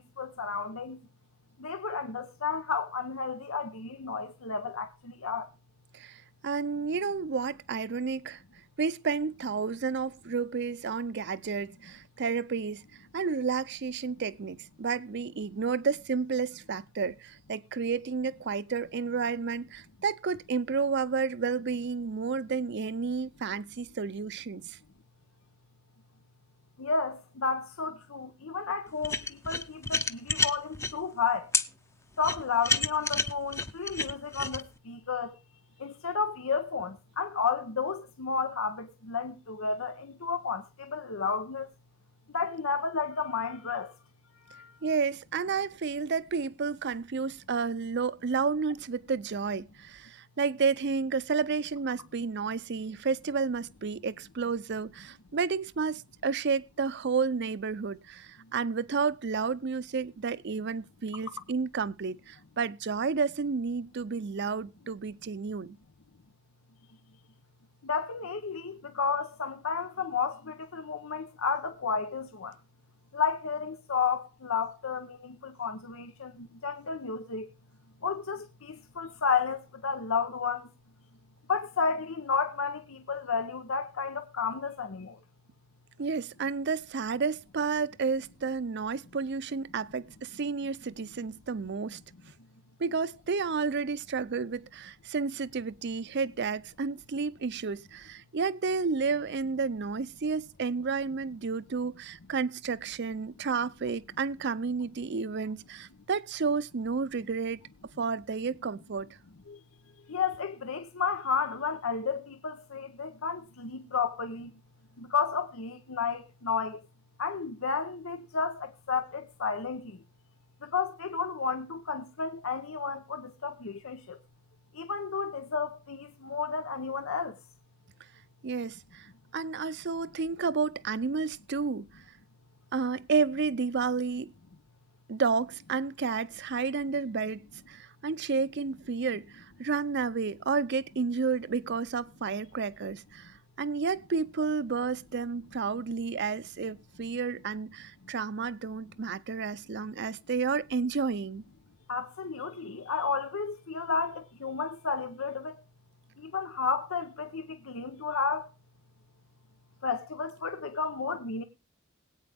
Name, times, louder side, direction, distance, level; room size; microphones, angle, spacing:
voice 1, 0.2-1.0 1.6-5.5 26.8-31.5 32.2-35.3 35.8-41.7 42.3-43.9 44.5-44.7 67.8-72.5 73.1-77.5 78.0-80.7 81.5-85.2 109.5-109.6 110.1-114.5 115.0-116.8 117.2-120.0 120.6-124.2 124.8-127.4 151.9-155.6 156.2-158.5 159.8-161.4, left 5 dB, 90° left, 0.9 m, -32 dB
voice 2, 5.9-8.4 8.8-12.8 13.1-24.8 44.8-65.8 86.0-92.0 92.8-107.6 108.0-109.1 128.4-131.9 132.7-134.3 135.1-151.4, right 5 dB, 60° right, 0.6 m, -31 dB
sound 1, 29.0-30.9 31.5-31.7 32.2-34.6, left 3 dB, 15° left, 0.6 m, -29 dB
21.0 x 8.7 x 3.5 m
head